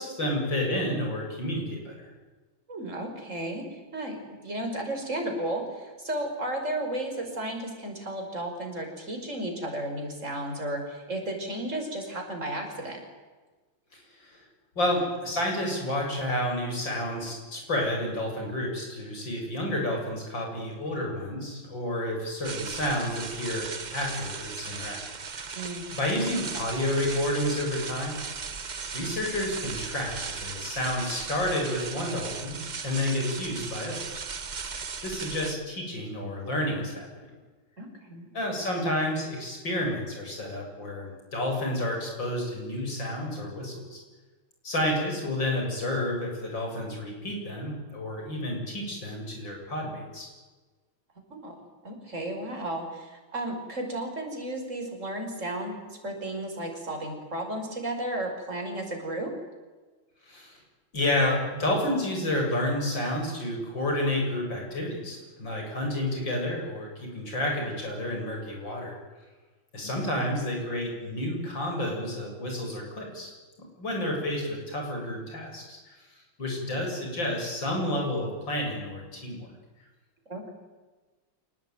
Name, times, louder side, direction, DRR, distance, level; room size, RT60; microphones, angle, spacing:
voice 1, 0.0-2.1 14.2-14.4 14.8-25.0 25.3-25.6 25.9-28.2 28.9-34.2 35.0-37.3 38.3-44.0 44.6-50.3 60.3-60.6 60.9-69.0 69.7-73.3 73.8-76.0 76.4-79.5, left 1 dB, 60° left, 1 dB, 8.1 m, -30 dB
voice 2, 2.7-13.0 25.5-26.0 37.8-38.3 51.3-51.6 51.8-59.3 69.8-70.3 80.3-80.5, right 1 dB, 35° right, 3 dB, 5.8 m, -34 dB
sound 1, 22.4-35.6, right 5 dB, 60° right, 0.4 m, -37 dB
27.5 x 19.0 x 9.5 m, 1.3 s
omnidirectional pair, 2.3 m